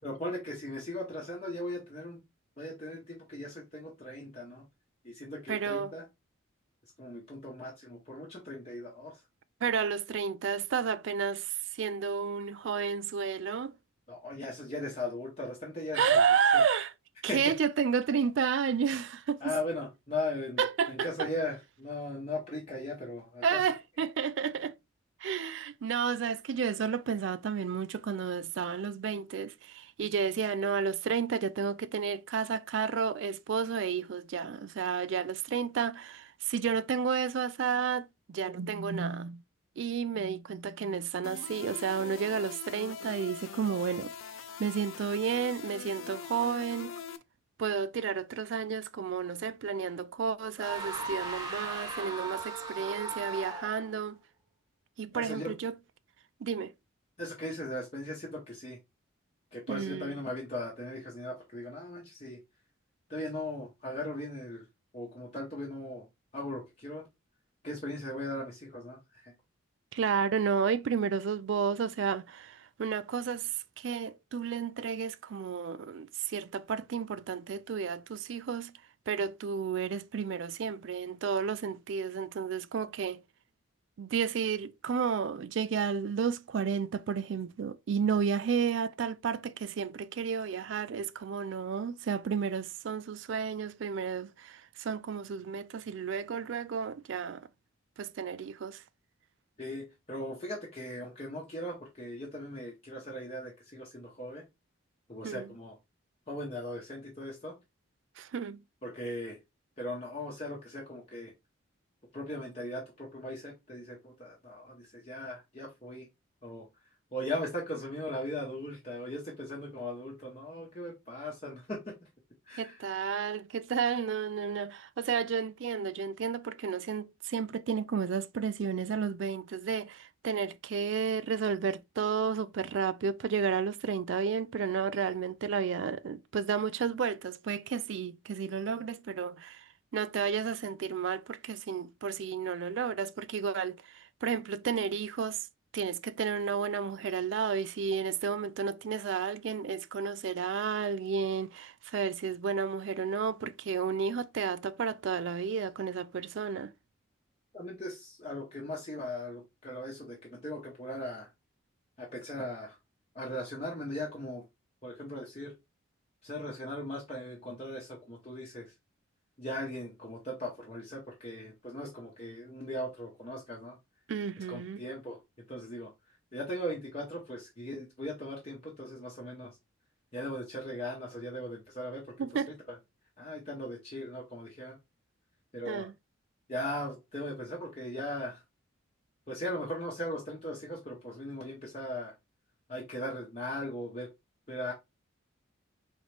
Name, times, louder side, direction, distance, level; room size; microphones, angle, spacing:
voice 1, 0.0-2.2 2.6-4.7 5.0-6.1 7.0-9.2 14.1-16.2 16.5-16.6 17.3-17.4 19.4-20.6 20.9-23.6 25.2-25.4 55.1-55.5 57.2-58.8 59.5-62.4 63.1-64.6 64.9-66.0 66.3-67.0 67.6-69.3 99.6-104.4 105.1-105.8 106.3-107.5 108.8-109.4 109.8-111.3 112.1-116.1 116.4-116.7 117.1-121.9 122.5-122.9 157.5-161.3 162.0-162.8 163.1-164.4 164.8-165.5 166.2-168.7 169.4-173.8 174.5-175.2 175.5-175.9 176.3-179.5 180.1-182.4 182.7-182.8 183.2-184.8 185.5-185.9 186.5-188.4 189.3-192.1 192.7-194.1 194.5-194.7, left 1 dB, 30° left, 0.9 m, -38 dB
voice 2, 5.5-5.9 9.6-13.7 15.9-16.9 17.2-19.4 20.6-21.3 23.4-24.7 25.2-39.4 39.8-44.1 44.6-46.9 47.6-54.2 55.0-55.7 56.4-56.7 59.7-60.2 69.9-73.5 73.8-78.7 79.1-83.2 84.0-97.5 98.0-98.8 105.2-105.5 108.2-108.6 122.6-139.6 139.9-145.4 145.7-156.7 174.1-174.8 182.2-182.5 185.7-185.9, right 6 dB, 65° right, 0.3 m, -31 dB
sound 1, 41.2-47.2, left 7 dB, 80° left, 0.5 m, -43 dB
sound 2, 50.6-53.9, right 3 dB, 20° right, 0.8 m, -38 dB
4.0 x 3.1 x 3.2 m
head